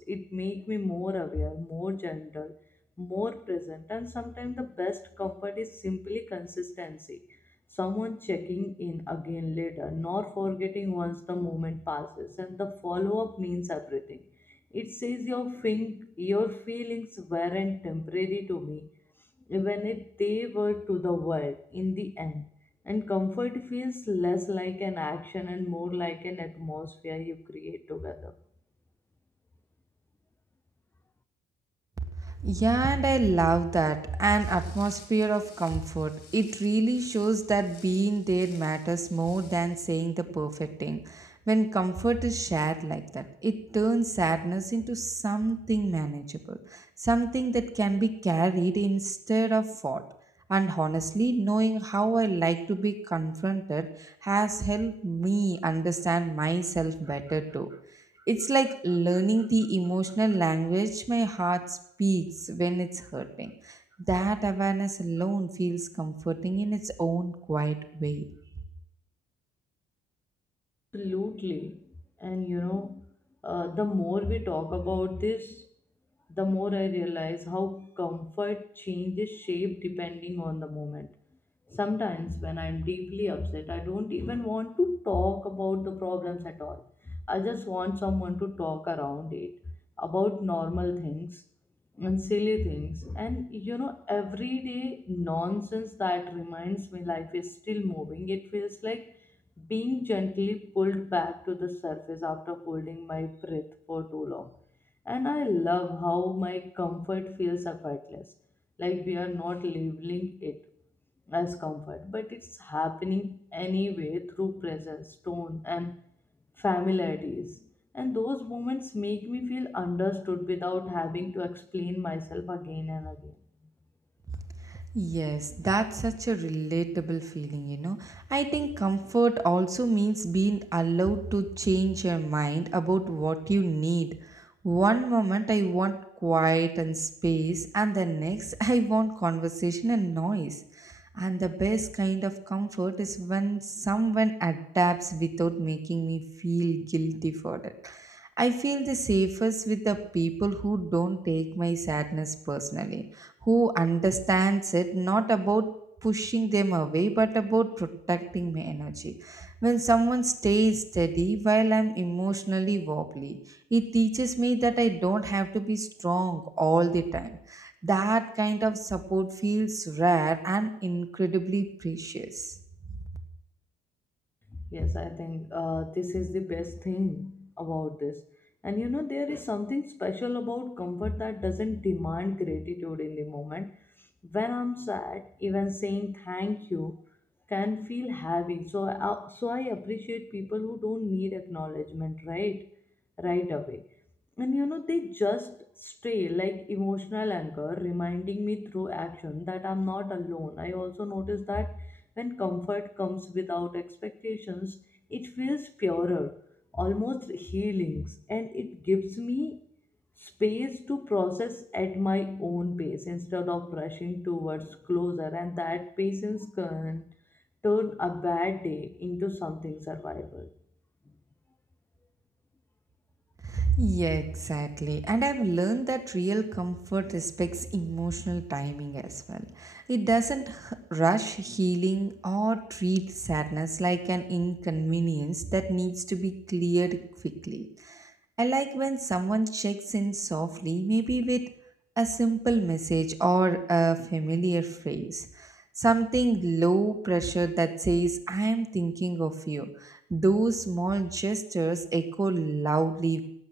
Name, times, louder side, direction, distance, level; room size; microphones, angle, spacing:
voice 1, 0.0-2.6 3.0-7.4 7.7-18.9 19.2-22.5 22.9-28.3 70.9-71.8 72.2-73.0 73.4-75.7 76.3-81.1 81.7-89.6 90.0-91.4 92.0-99.3 99.6-104.5 105.1-108.3 108.8-110.6 111.3-116.0 116.6-117.6 117.9-123.3 174.7-178.2 178.6-187.0 187.5-192.7 193.2-193.8 194.4-204.8 205.1-206.4 206.7-209.6 210.2-220.5, left 3 dB, 10° left, 0.6 m, -32 dB
voice 2, 32.4-50.0 50.5-57.7 58.3-63.8 64.1-68.2 124.7-155.7 156.0-172.6 172.9-173.0 223.4-237.0 237.2-238.1 238.4-241.5 242.0-253.2, right 3 dB, 20° right, 1.7 m, -27 dB
Walk footsteps, 34.3-39.8, left 6 dB, 80° left, 5.0 m, -53 dB
18.5 x 8.7 x 7.7 m
cardioid pair, 110°, 17 cm